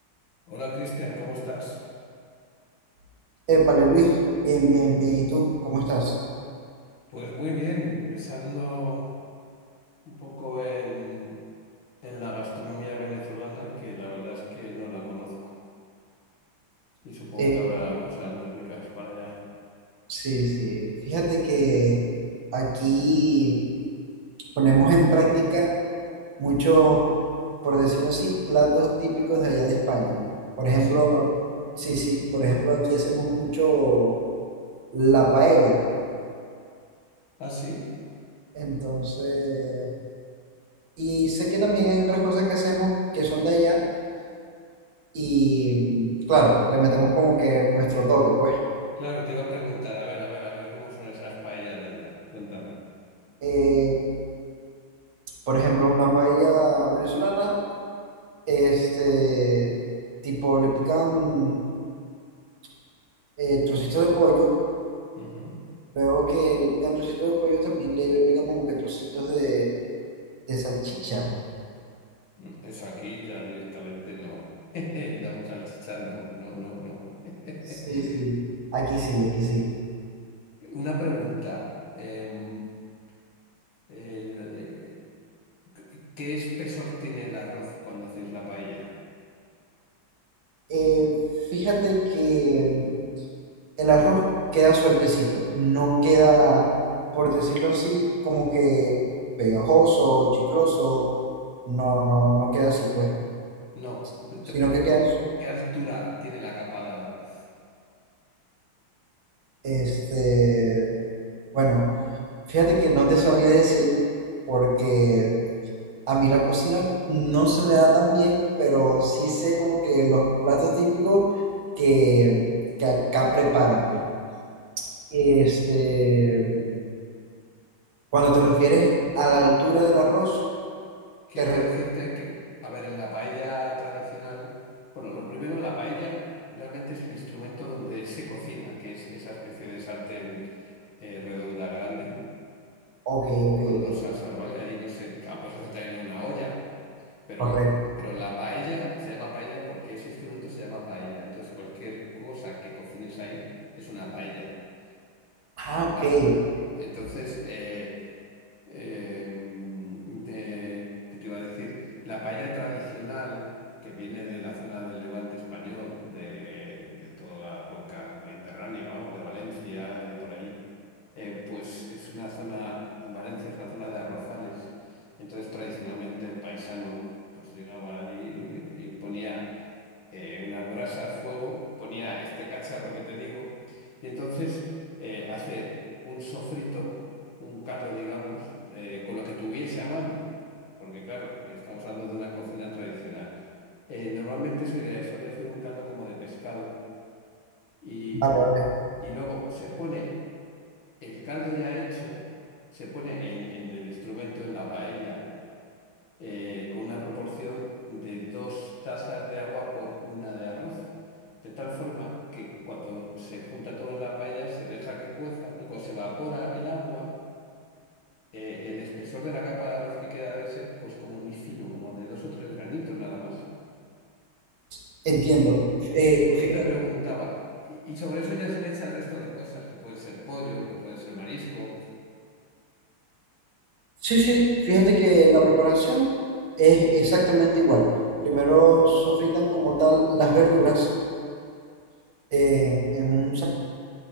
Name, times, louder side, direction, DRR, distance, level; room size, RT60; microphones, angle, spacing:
voice 1, 0.5-1.8 7.1-9.1 10.1-11.4 12.0-15.6 17.0-19.4 30.7-31.1 37.4-37.9 49.0-52.8 65.2-65.6 72.4-78.2 80.6-82.7 83.9-85.0 85.8-88.9 103.7-105.1 105.4-107.4 131.3-134.5 134.9-136.2 136.5-140.7 141.0-142.2 143.6-146.6 147.0-153.5 153.8-154.5 155.8-156.2 156.8-158.0 158.7-163.5 163.8-170.6 171.2-177.0 177.3-179.5 180.1-184.7 185.0-185.8 186.0-187.0 187.4-190.2 190.8-193.3 193.9-196.8 197.8-198.3 199.0-200.1 201.0-202.2 202.7-205.3 206.2-210.8 211.4-217.2 218.3-223.4 226.1-231.8, left 1 dB, 75° left, -4 dB, 2.0 m, -35 dB
voice 2, 3.5-6.2 17.4-17.6 20.1-22.0 22.5-23.6 24.6-25.7 26.4-27.0 27.6-30.2 30.6-31.2 31.8-34.1 34.9-35.8 38.5-39.9 41.0-43.8 45.1-48.6 53.4-54.0 55.5-57.5 58.5-59.7 60.2-61.6 63.4-64.5 66.0-69.7 70.5-71.3 77.9-78.3 78.7-79.6 90.7-91.2 91.5-92.9 93.8-94.2 94.5-96.7 97.1-99.0 99.4-101.1 101.7-103.1 104.5-105.0 109.6-110.9 111.5-111.9 112.5-114.0 114.5-115.3 116.1-121.3 121.8-122.4 122.8-123.9 125.1-126.7 128.1-128.9 129.2-130.4 131.4-131.6 143.1-144.0 147.4-147.7 155.6-156.3 198.2-198.6 225.0-226.6 234.0-236.1 236.6-237.9 238.2-240.9 242.3-243.4, right 2 dB, 65° right, -3 dB, 1.7 m, -21 dB
9.8 x 3.6 x 4.3 m, 2.2 s
omnidirectional pair, 2.3 m